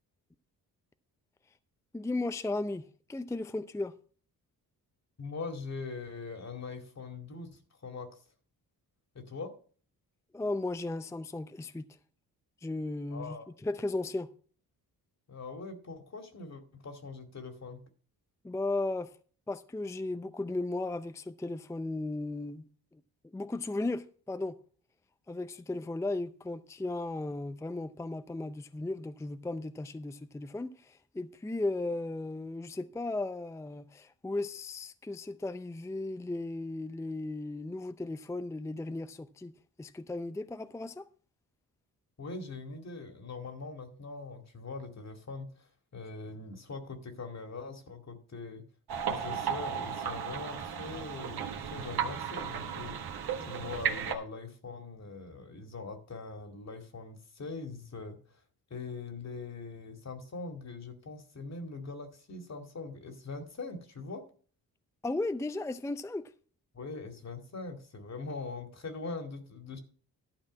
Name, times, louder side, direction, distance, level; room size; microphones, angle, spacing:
voice 1, 1.9-3.9 10.3-11.9 12.6-13.4 13.6-14.3 18.4-19.2 19.5-23.0 23.3-24.6 25.3-39.5 39.8-41.0 65.0-66.3, left 2 dB, 10° left, 0.5 m, -35 dB
voice 2, 5.2-8.2 9.1-9.5 13.1-13.5 15.3-17.8 42.2-48.6 49.1-53.0 53.4-58.4 58.7-64.2 66.7-69.8, left 4 dB, 45° left, 2.2 m, -42 dB
sound 1, 48.9-54.1, right 8 dB, 80° right, 1.6 m, -35 dB
12.0 x 4.3 x 7.3 m
cardioid pair, 75°, 38 cm